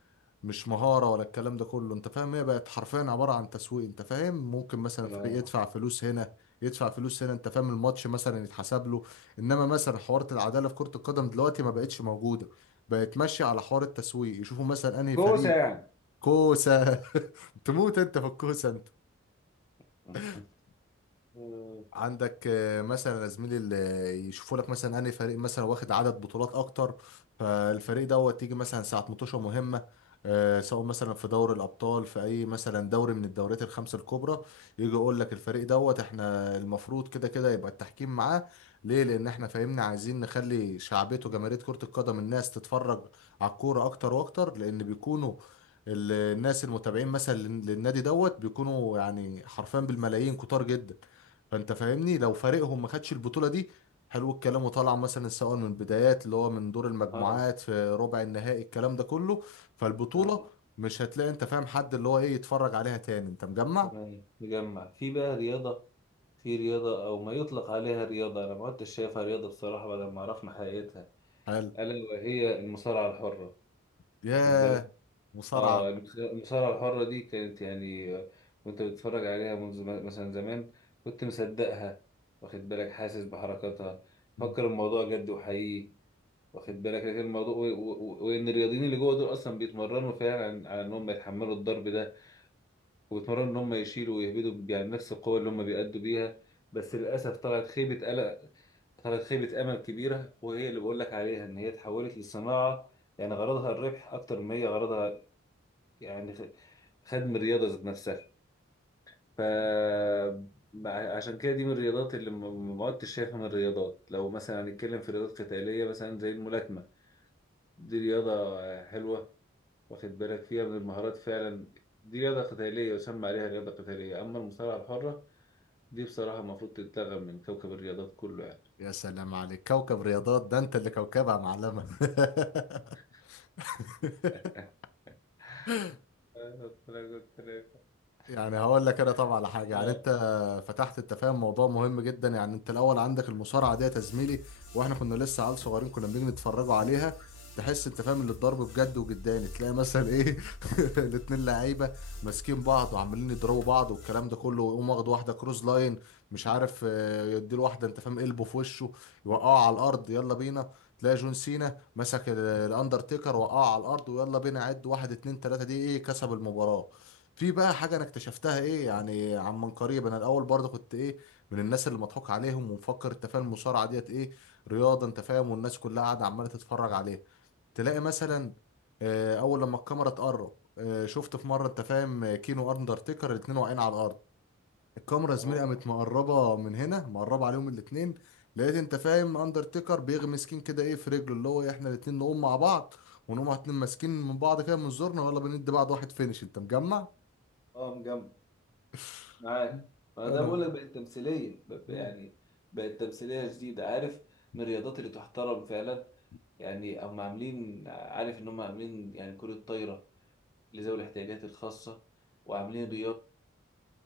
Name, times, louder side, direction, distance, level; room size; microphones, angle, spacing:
voice 1, 0.4-6.3 6.6-12.5 12.9-15.5 16.2-18.8 20.1-20.4 21.9-29.8 30.2-38.4 38.8-43.1 43.4-45.5 45.9-50.9 51.5-53.7 54.1-60.4 60.8-63.9 71.5-71.7 74.2-74.8 75.3-75.8 84.4-84.5 128.8-133.0 133.3-134.5 135.7-136.0 138.3-144.4 144.7-147.1 147.6-151.9 152.2-156.0 156.3-160.6 161.0-166.8 167.4-171.2 171.5-174.3 174.7-177.2 177.8-178.5 179.0-180.5 180.8-184.1 185.1-188.1 188.6-197.1 198.9-199.3 199.7-199.8 200.2-200.6 201.9-202.1, left 7 dB, 90° left, 0.3 m, -29 dB
voice 2, 5.0-5.5 15.2-15.8 20.1-20.4 21.3-21.8 57.1-57.4 60.1-60.3 63.9-65.8 66.4-71.1 71.7-73.5 74.5-74.8 75.5-78.3 78.6-80.7 81.1-82.0 82.4-84.0 84.4-85.9 86.5-92.4 93.1-96.4 96.7-98.5 99.0-102.9 103.2-105.2 106.0-106.7 107.1-108.2 109.4-116.8 117.8-119.3 119.9-121.7 122.0-125.2 125.9-128.6 134.6-134.7 135.4-135.9 136.3-137.7 138.2-138.4 139.7-140.0 185.4-185.6 197.7-198.3 199.4-199.8 200.2-202.3 202.7-204.2 204.5-206.1 206.6-210.0 210.7-212.0 212.5-213.1, left 1 dB, 15° left, 0.4 m, -34 dB
sound 1, 143.6-154.2, left 1 dB, 75° left, 0.9 m, -44 dB
5.0 x 2.5 x 2.7 m
head